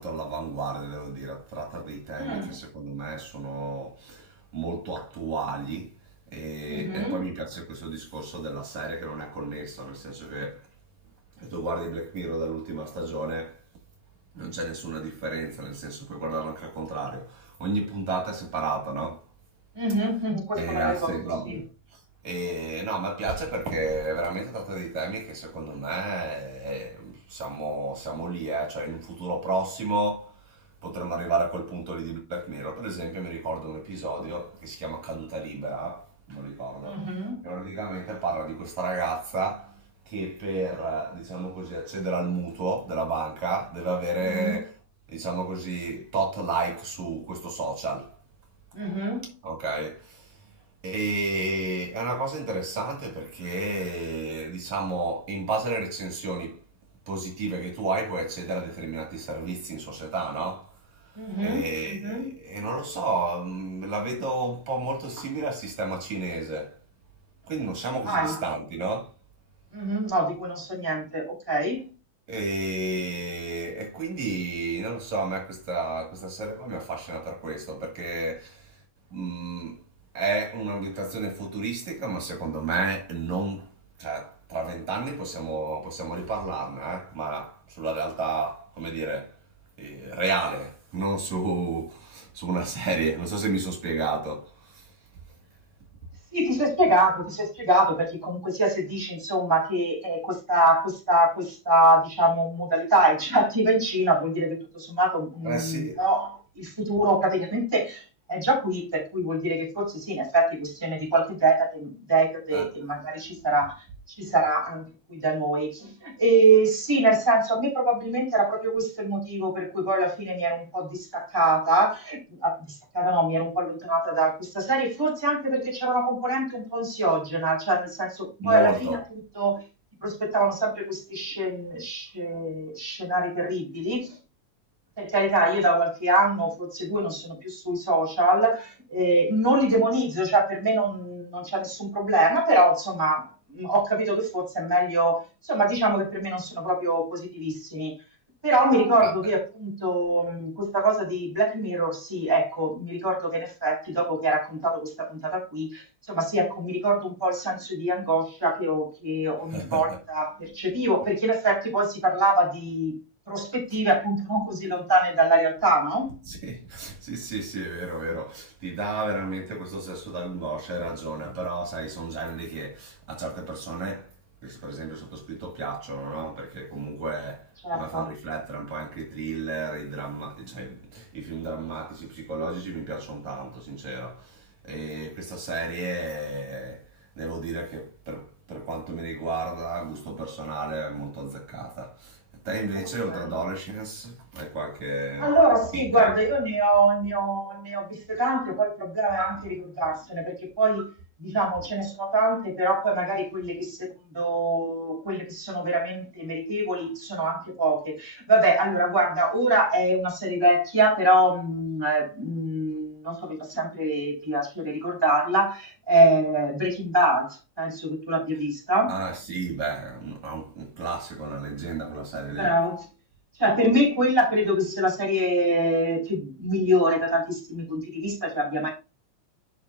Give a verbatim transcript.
all'avanguardia, devo dire, tratta dei temi che Mm. secondo me sono molto attuali e, e poi Mhm. mi piace questo discorso della serie che non è connessa, nel senso che se tu guardi Black Mirror dall'ultima stagione non c'è nessuna differenza, nel senso puoi guardarlo anche al contrario, ogni puntata è separata, no? Mhm, mhm, questo E me l'avevo sì, visto, sì. e no, mi piace perché veramente tratta dei temi che secondo me eh, siamo, siamo lì, eh, cioè in un futuro prossimo potremmo arrivare a quel punto lì di Black Mirror. Per esempio, mi ricordo un episodio che si chiama Caduta Libera, non ricordo, Mhm. che praticamente parla di questa ragazza che per, diciamo così, accedere al mutuo della banca deve Mhm. avere, diciamo così, tot like su questo social. Mhm. Ok? E è una cosa interessante perché, diciamo, in base alle recensioni positive che tu hai, puoi accedere a determinati servizi in società, no? Mhm. Mhm. E, e non lo so, mm, la vedo un po' molto simile al sistema cinese. Quindi non siamo così Ah, distanti, no? mhm, no, di cui non so niente, ok. E, e quindi non lo so, a me questa, questa serie qua mi affascina per questo, perché mh, è un'ambientazione futuristica, ma secondo me non, cioè, tra vent'anni possiamo, possiamo riparlarne, eh, ma sulla realtà, come dire, eh, reale, non su, su una serie. Non so se mi sono spiegato. Sì, ti sei spiegato, ti sei spiegato perché comunque sia se dici insomma che eh, questa, questa, questa diciamo, modalità è già attiva in Cina, vuol dire che tutto sommato Eh mm, sì. no, il futuro praticamente è già qui, per cui vuol dire che forse sì, in effetti è questione di qualche decade, decade e magari ci sarà, ci sarà anche qui da noi. E sì, nel senso, a me probabilmente era proprio questo il motivo per cui poi alla fine mi ero un po' distaccata ah, distaccata no, mi ero un po' allontanata da questa serie, forse anche perché c'era una componente un po' ansiogena, cioè nel senso, poi alla fine Molto. appunto ti prospettavano sempre questi scen- sce- scenari terribili. Per carità, io da qualche anno, forse due, non sono più sui social, eh, non li demonizzo, cioè per me non, non c'è nessun problema, però insomma mh, ho capito che forse è meglio, insomma diciamo che per me non sono proprio positivissimi. Però mi ricordo che appunto mh, questa cosa di Black Mirror, sì, ecco, mi ricordo che in effetti dopo che hai raccontato questa puntata qui, insomma sì, ecco, mi ricordo un po' il senso di angoscia che, ho- che ogni volta percepivo, perché in effetti poi si parlava di prospettive appunto non così lontane dalla realtà, no? Sì, sì, sì, sì, è vero, è vero. Ti dà veramente questo senso d'angoscia, hai ragione, però sai, sono generi che a certe persone, che per esempio il sottoscritto, piacciono, no? Perché comunque a me fanno Certo. riflettere un po' anche i thriller, i dramma, cioè i film drammatici, psicologici mi piacciono tanto, sincero. E questa serie, devo dire che per, per quanto mi riguarda, a gusto personale, è molto azzeccata. Te invece, Ok. oltre ad Adolescence, hai qualche Allora sì, chicca? guarda, io ne ho, ne ho- ne ho viste tante, poi il problema è anche ricordarsene, perché poi diciamo ce ne sono tante, però poi magari quelle che secondo quelle che sono veramente meritevoli sono anche poche. Vabbè, allora guarda, ora è una serie vecchia, però mh, eh, mh, non so, mi fa sempre piacere ricordarla, è Breaking Bad, penso che tu l'abbia vista. Ah sì, beh, un, un- un classico, una leggenda quella serie lì. Bravo. Cioè, per me quella credo che sia la serie più migliore da tantissimi punti di vista che abbia mai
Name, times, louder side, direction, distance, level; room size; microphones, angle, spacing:
voice 1, 0.0-5.9 6.3-10.6 11.4-13.6 14.3-19.2 20.5-21.7 22.2-37.1 37.4-39.7 40.1-44.7 45.1-48.2 49.4-50.3 50.8-56.6 57.1-60.7 61.4-66.8 67.5-69.1 72.3-78.7 79.1-79.8 80.1-83.7 84.0-89.4 89.8-94.9 105.4-106.0 112.5-112.7 128.4-129.0 149.0-149.1 159.5-160.0 166.3-174.1 174.4-177.5 177.7-186.8 187.2-192.2 192.4-195.3 195.7-196.1 218.9-222.5, right 3 dB, 65° right, 3.0 m, -32 dB
voice 2, 2.2-2.6 6.7-7.2 19.7-21.1 21.4-21.6 36.8-37.4 44.2-44.6 48.7-49.3 61.2-61.6 62.0-62.3 68.1-68.4 69.7-71.9 96.3-108.0 108.3-113.7 114.2-122.5 122.9-129.0 129.4-129.6 130.0-134.1 135.0-147.9 148.4-163.0 163.3-166.1 177.6-178.1 192.8-193.3 195.2-200.9 201.2-203.9 204.1-219.0 222.4-222.8 223.4-228.7, right 1 dB, 5° right, 3.5 m, -24 dB
11.5 x 5.8 x 2.4 m
omnidirectional pair, 3.5 m